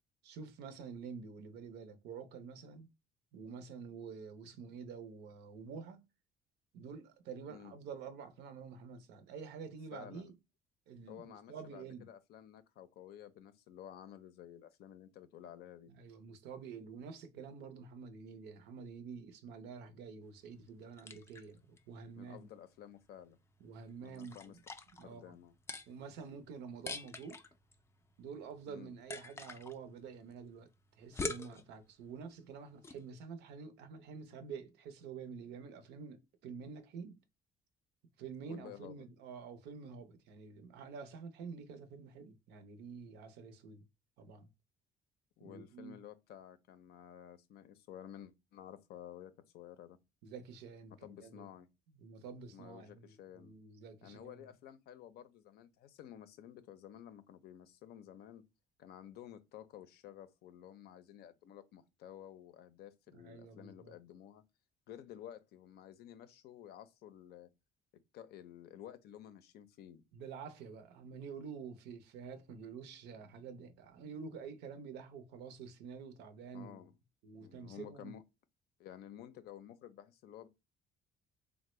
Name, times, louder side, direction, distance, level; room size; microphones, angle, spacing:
voice 1, 0.2-2.9 3.3-6.0 6.7-10.3 10.9-12.1 15.9-22.5 23.6-24.6 25.0-25.4 25.9-27.4 28.2-30.7 31.0-37.2 38.2-43.8 44.2-44.5 45.4-46.0 50.2-51.5 51.9-54.5 63.1-64.0 70.1-76.8 77.2-78.2, right 6 dB, 85° right, 0.6 m, -48 dB
voice 2, 9.9-10.3 11.1-15.9 22.2-23.4 24.0-24.6 25.0-25.5 28.7-28.9 38.4-39.1 45.4-50.0 50.9-51.7 52.5-53.5 54.0-58.4 58.8-64.4 64.9-67.5 68.1-70.0 76.5-76.9 77.4-78.2 78.8-80.5, left 10 dB, 70° left, 0.5 m, -52 dB
sound 1, 20.2-33.1, left 3 dB, 15° left, 0.3 m, -48 dB
3.5 x 2.0 x 3.0 m
cardioid pair, 110°, 17 cm